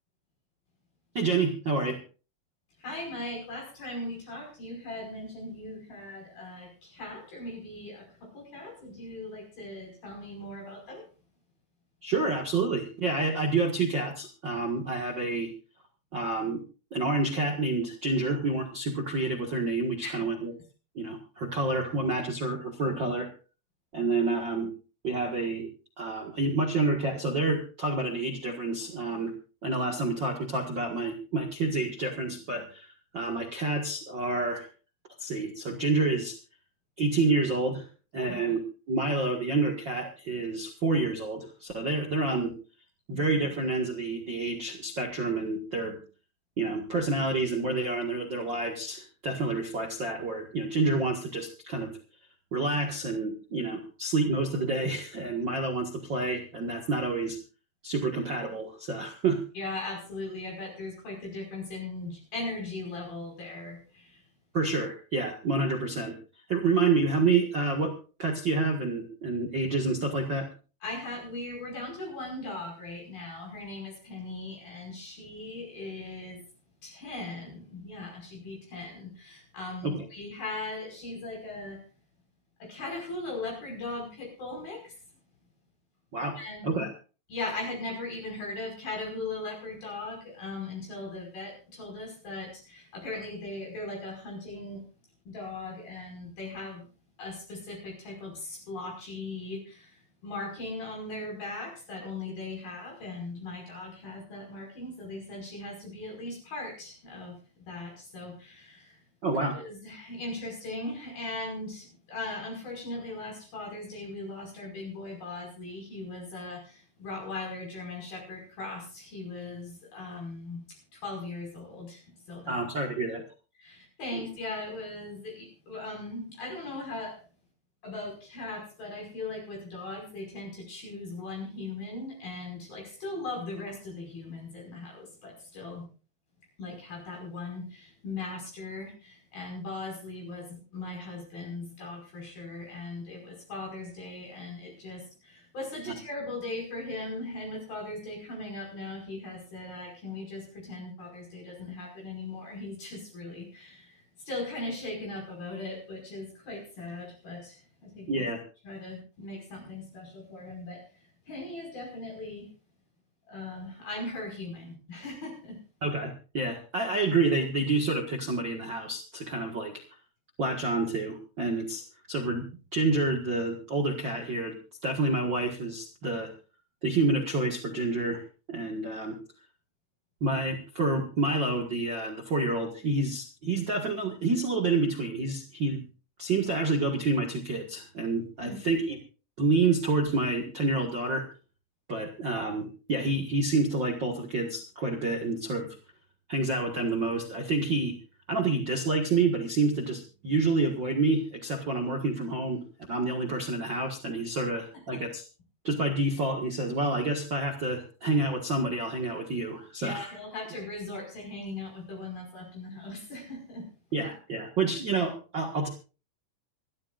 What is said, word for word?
Hey, Jenny. How are you? Hi, Mike. Last time we talked, you had mentioned you had a cat or maybe a couple cats. Would you like to tell me more about them? Sure, absolutely. Yeah, I, I do have two cats. Um, I have a um, an orange cat named Ginger. We weren't super creative with her name. We just kind of went with, you know, her color, what matches her, her fur color. And then um, we have a, um, a much younger cat. So they're talking about an age difference. Um, I know last time we talked, we talked about my my kids' age difference, but uh, my cats are, let's see. So Ginger is eighteen years old, and Milo, the younger cat, is four years old. So they're they're on very different ends of the the age spectrum, and their, you know, personalities and where they are in their their lives definitely reflects that. Where, you know, Ginger wants to just kind of relax and, you know, sleep most of the day, and Milo wants to play, and that's not always super compatible. So Yeah, absolutely. I bet there's quite the difference in energy level there. for sure, yeah, one hundred percent. Remind me, how many uh, what pets do you have, and and ages and stuff like that? I have we're we're down to one dog right now. Her name is Penny and she is ten. Yeah, she'd be ten. Um, Okay. we had she's like a a Catahoula leopard dog pit bull mix. Wow. And Okay. yeah, I had never even heard of Catahoula leopard dog um, until the vet told us that apparently they they're like a hunting dog and they have a specific type of splotchy marking on their backs that only they have, and my dog has that marking, so they said she has to be at least part of that. So Oh that wow. was interesting. And uh, unfortunately, last Father's Day, we lost our big boy Bosley. He was a Rottweiler German Shepherd cross. He was um, twelve years old. So that, I'm sorry to hear that. thanks. Yeah, it was. Um, I don't know how about cats, but I feel like with dogs, they tend to choose one human and like still love the rest of the humans in the house, but still like have that one master. And Bosley was my husband's dog for sure. And it was Father's Day, and it just was such a terrible day for him. And with Father's Day coming up now, he has said, uh, can we just pretend Father's Day doesn't happen anymore? He's just really still kind of shaken up about it, which is quite sad. But I think we'll Yeah. try to make something special for him. But Penny is definitely, um, I'm her human. Okay. Yeah. I, I agree. They they do sort of pick somebody in the house to kind of like latch on to. And it's so for Ginger, the older cat here, it's definitely my wife is the the human of choice for Ginger. And um my for Milo, the uh the four year old, he's he's definitely he's a little bit in between. He's he seems to actually go between my two kids. And I think he leans towards my ten year old daughter, but um, yeah, he he seems to like both of the kids quite a bit and sort of hangs out with them the most. I think he, I don't think he dislikes me, but he seems to just usually avoid me, except when I'm working from home and I'm the only person in the house. Then he's sort of like it's just by default. He says, "Well, I guess if I have to hang out with somebody, I'll hang out with you." So Yeah, they'll have to resort to hanging out with the one that's left in the house. yeah, yeah. Which you know, I'll, I'll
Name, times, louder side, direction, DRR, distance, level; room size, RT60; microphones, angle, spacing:
voice 1, 1.1-2.0 12.0-15.5 16.1-16.6 16.9-20.5 20.9-23.3 23.9-24.7 25.0-25.7 26.0-29.3 29.6-34.7 35.2-36.3 37.0-37.9 38.1-38.6 38.9-42.5 43.1-46.0 46.6-52.0 52.5-57.4 57.8-59.4 64.5-66.2 66.5-67.9 68.2-70.5 79.8-80.0 86.1-86.4 86.6-86.9 109.2-109.6 122.5-123.2 124.1-124.2 158.1-158.4 165.8-169.8 170.4-171.8 172.1-172.4 172.7-174.5 174.8-176.3 176.8-178.2 178.5-179.2 180.2-185.8 186.2-189.0 189.4-191.3 191.9-195.7 196.3-197.9 198.3-202.6 202.9-205.2 205.6-210.1 213.9-215.7, right 3 dB, 70° right, 2 dB, 1.1 m, -28 dB
voice 2, 2.8-11.0 20.0-20.3 38.2-38.6 43.1-43.2 59.5-64.2 70.8-76.4 76.8-81.8 82.6-84.9 86.4-86.8 87.3-94.8 95.3-96.9 97.2-107.4 107.7-109.0 109.4-122.6 123.6-127.2 127.8-135.9 136.6-158.3 158.6-162.5 163.3-165.6 188.4-188.6 204.4-204.5 204.9-205.0 209.8-213.7, left 2 dB, 55° left, 0 dB, 7.1 m, -39 dB
26.0 x 13.0 x 2.5 m, 0.36 s
omnidirectional pair, 5.1 m